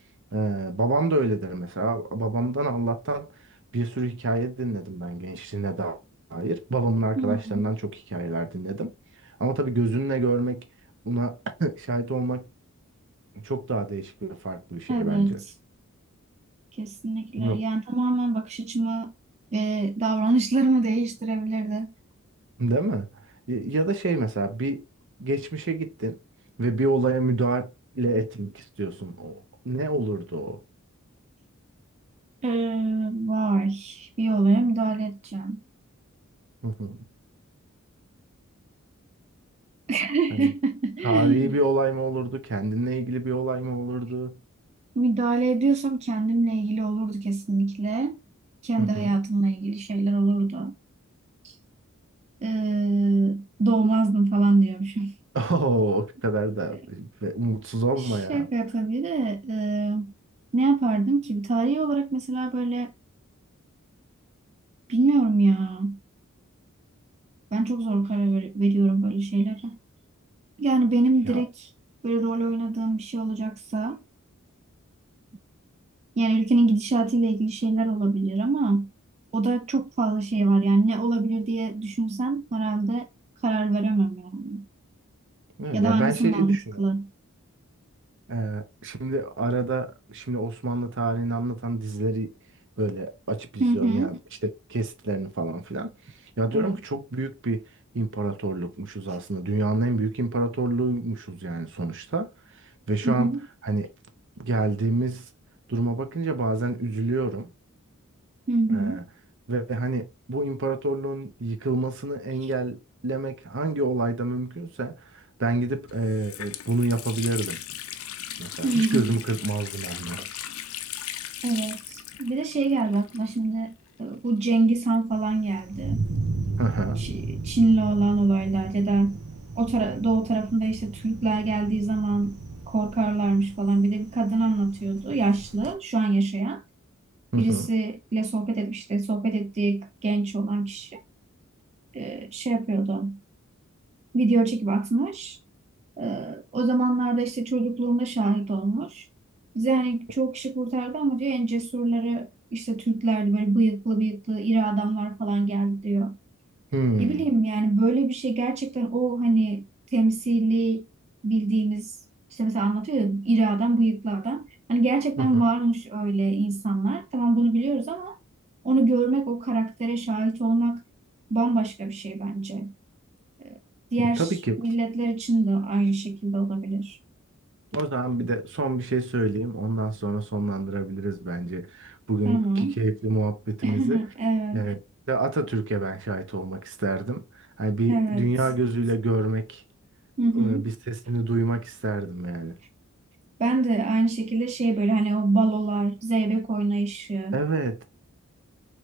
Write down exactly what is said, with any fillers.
Ee, babam da öyledir mesela. Babamdan Allah'tan bir sürü hikaye dinledim ben gençliğine dair. Babamın Hı hı. arkadaşlarından çok hikayeler dinledim. Ama tabii gözünle görmek, buna şahit olmak çok daha değişik ve farklı bir şey bence. Evet, kesinlikle. Yok. Yani tamamen bakış açımı ve davranışlarımı değiştirebilirdi. Değil mi? Ya ya da şey, mesela bir geçmişe gittin ve bir olaya müdahale etmek istiyorsun. O, ne olurdu o? Ee, vay, bir olaya müdahale edeceğim. Hı hı. Hani tarihi bir olay mı olurdu? Kendinle ilgili bir olay mı olurdu? Müdahale ediyorsam kendimle ilgili olurdu kesinlikle. Hı Kendi hı. hayatımla ilgili şeyler olurdu. Ee, doğmazdım falan diyormuşum. Oo, o kadar da ve mutsuz olma ya. Şaka tabii de e, ne yapardım ki? Tarihi olarak mesela böyle bilmiyorum ya. Ben çok zor karar ver- veriyorum böyle şeylere. Yani benim Ya, direkt böyle rol oynadığım bir şey olacaksa yani ülkenin gidişatıyla ilgili şeyler olabilir ama o da çok fazla şey var yani ne olabilir diye düşünsem herhalde karar veremem yani. Ya da ya ben hangisi şeyi düşünüyorum. mantıklı? Ee, şimdi arada, şimdi Osmanlı tarihini anlatan dizileri böyle açıp Hı izliyorum hı. ya, işte kesitlerini falan filan. Ya diyorum ki Evet. çok büyük bir imparatorlukmuşuz aslında. Dünyanın en büyük imparatorluğuymuşuz yani sonuçta. Ve Hı şu hı. an hani geldiğimiz duruma bakınca bazen üzülüyorum. Hı Ee, hı. ve, ve hani bu imparatorluğun yıkılmasını engellemek hangi olayda mümkünse ben gidip e, bunu yapabilirdim. Hı Mesela hiç hı. gözümü kırpmazdım onunla. Evet. Bir de şey geldi aklıma şimdi e, bu Cengiz Han falan geldi. Hı hı. Çi- Çin'le olan olaylar ya da o tara doğu tarafında işte Türkler geldiği zaman korkarlarmış falan. Bir de bir kadın anlatıyordu yaşlı şu an yaşayan. Hı hı. Birisiyle sohbet etmişti. Sohbet ettiği genç olan kişi e, şey yapıyordu. Video çekip atmış. E, o zamanlarda işte çocukluğunda şahit olmuş. Bize yani çok kişi kurtardı ama diyor en cesurları işte Türklerdi. Böyle bıyıklı bıyıklı iri adamlar falan geldi diyor. Ne Hmm. bileyim yani böyle bir şey gerçekten o hani temsili bildiğimiz işte mesela anlatıyor ya iri adam bıyıklı adam. Hani Hı gerçekten hı. varmış öyle insanlar. Tamam bunu biliyoruz ama onu görmek o karaktere şahit olmak bambaşka bir şey bence. Tabii Diğer ki. milletler için de aynı şekilde olabilir. O zaman bir de son bir şey söyleyeyim. Ondan sonra sonlandırabiliriz bence bugünkü Tamam. keyifli muhabbetimizi. Evet. Evet. Ve Atatürk'e ben şahit olmak isterdim. Hani bir dünya Evet. gözüyle görmek, Hı hı. e, bir sesini duymak isterdim yani. Ben de aynı şekilde şey böyle hani o balolar, zeybek oynayışı, Evet.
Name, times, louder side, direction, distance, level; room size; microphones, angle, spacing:
voice 1, 0.3-3.3 3.7-6.0 6.3-8.9 9.4-10.6 11.0-12.4 13.4-15.4 17.4-17.6 22.6-23.1 23.5-24.8 25.2-26.2 26.6-29.4 29.6-30.6 36.6-37.0 40.3-40.5 41.0-44.4 48.8-49.1 55.3-58.5 71.2-71.4 85.6-86.8 88.3-92.3 92.8-95.9 96.4-97.6 97.9-102.3 102.9-103.3 103.6-103.9 104.4-105.2 105.7-107.5 108.7-109.0 109.5-112.8 113.0-117.6 118.4-120.2 126.6-127.0 137.3-137.7 156.7-157.3 165.2-165.5 174.0-174.6 177.7-184.0 184.5-184.8 185.1-189.6 190.3-192.6 197.3-197.8, right 2 dB, 60° right, 0.8 m, -27 dB
voice 2, 7.2-7.6 14.9-15.5 16.8-19.1 19.5-21.9 32.4-35.6 39.9-41.6 45.0-48.2 48.6-50.7 51.4-51.6 52.4-55.1 57.9-60.1 60.5-62.9 64.9-66.0 67.5-69.8 70.6-71.7 72.0-74.0 76.2-78.9 79.3-83.1 83.4-84.7 85.7-87.1 93.6-94.1 96.5-96.8 103.0-103.4 108.5-109.0 112.4-112.5 118.6-119.2 120.2-120.5 121.4-123.7 124.0-126.0 127.0-129.2 129.6-132.4 132.7-136.6 137.4-141.0 141.9-143.2 144.1-145.4 146.0-149.1 149.5-156.2 157.0-159.7 159.9-160.9 161.2-162.0 162.3-168.1 168.6-170.8 171.3-172.7 173.5-173.6 173.9-177.0 182.3-182.7 183.6-184.7 187.9-188.3 190.2-190.7 193.4-197.4, right 3 dB, 30° right, 0.3 m, -24 dB
Water tap faucet, 115.4-115.5 115.9-123.6 123.9-124.0 124.8-126.4, left 11 dB, 70° left, 0.5 m, -38 dB
Thunder, 125.1-135.7, right 3 dB, 85° right, 1.0 m, -35 dB
4.7 x 3.2 x 3.0 m
head